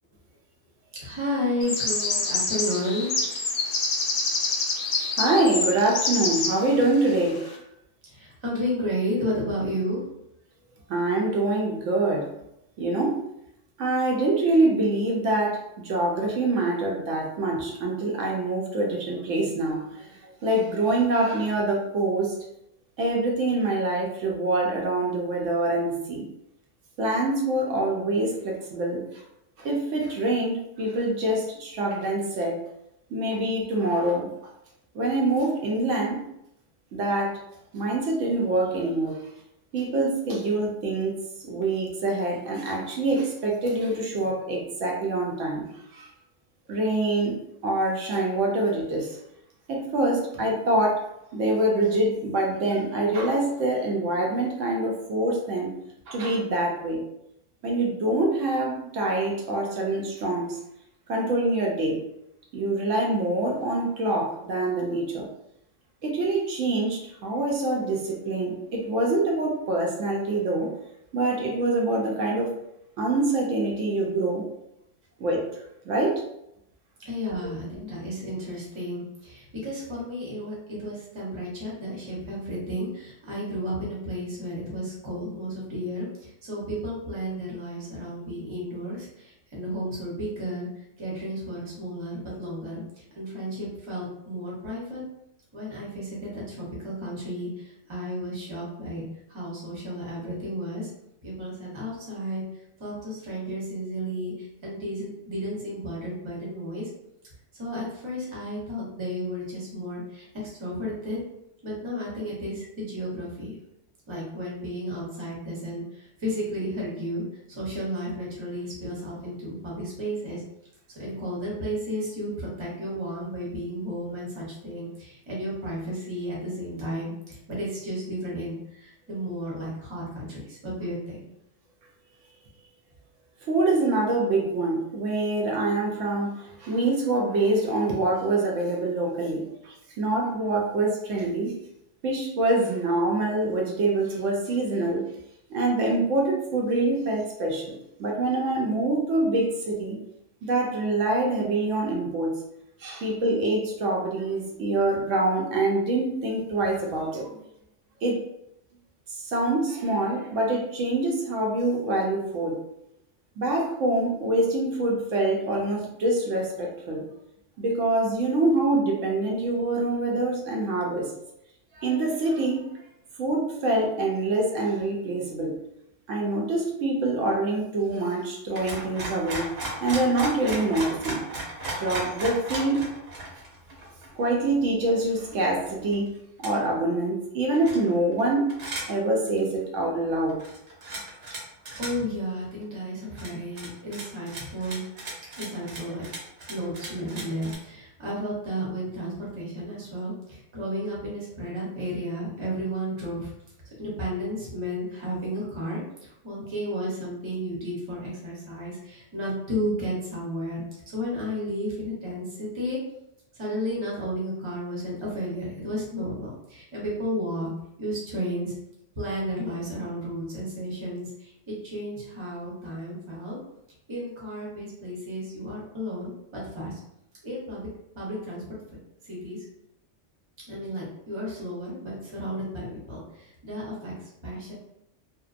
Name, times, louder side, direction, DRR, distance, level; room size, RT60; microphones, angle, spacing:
voice 1, 1.0-3.1 8.1-10.0 77.0-90.7 91.0-92.8 93.2-95.0 95.5-99.0 99.3-100.9 101.2-102.4 102.8-104.3 104.6-106.9 107.6-111.2 111.6-113.5 114.1-117.2 117.5-120.4 121.0-131.3 191.8-194.8 195.4-196.1 196.5-203.3 203.8-212.8 213.4-217.5 217.8-218.5 218.9-223.4 223.9-226.7 227.2-227.7 227.9-228.6 229.1-229.4 230.5-233.9 234.2-234.5, equal, 30° right, -5 dB, 0.7 m, -32 dB
sound 1, 1.6-6.5, left 3 dB, 65° left, 0.7 m, -26 dB
voice 2, 5.1-7.5 10.9-12.3 12.8-13.2 13.8-22.3 23.0-26.3 27.0-29.2 29.6-32.6 33.1-34.3 34.9-36.2 36.9-37.4 37.7-39.2 39.7-41.1 41.4-46.1 46.7-47.3 47.6-49.2 49.7-51.0 51.3-55.7 56.1-57.0 57.6-60.6 61.1-62.0 62.5-65.3 66.0-70.7 71.1-72.5 73.0-74.4 75.2-75.4 75.8-76.2 133.5-141.5 142.0-145.0 145.5-147.7 148.0-150.0 150.4-152.3 152.8-157.4 158.0-158.2 159.1-162.6 163.4-167.0 167.6-171.1 171.7-172.7 173.2-175.5 176.1-179.4 179.8-181.2 181.8-182.8 184.1-186.1 186.4-188.5 188.9-190.4, right 2 dB, 85° right, -1 dB, 1.0 m, -25 dB
sound 2, 178.5-184.1 184.7-184.8 185.0-186.0 186.4-186.5 187.5-188.2 188.5-189.0 189.3-189.4 190.3-191.4 191.7-191.9 192.6-192.7 193.0-197.6, right 2 dB, 60° right, 0.9 m, -36 dB
2.7 x 2.1 x 2.4 m, 0.81 s
omnidirectional pair, 1.3 m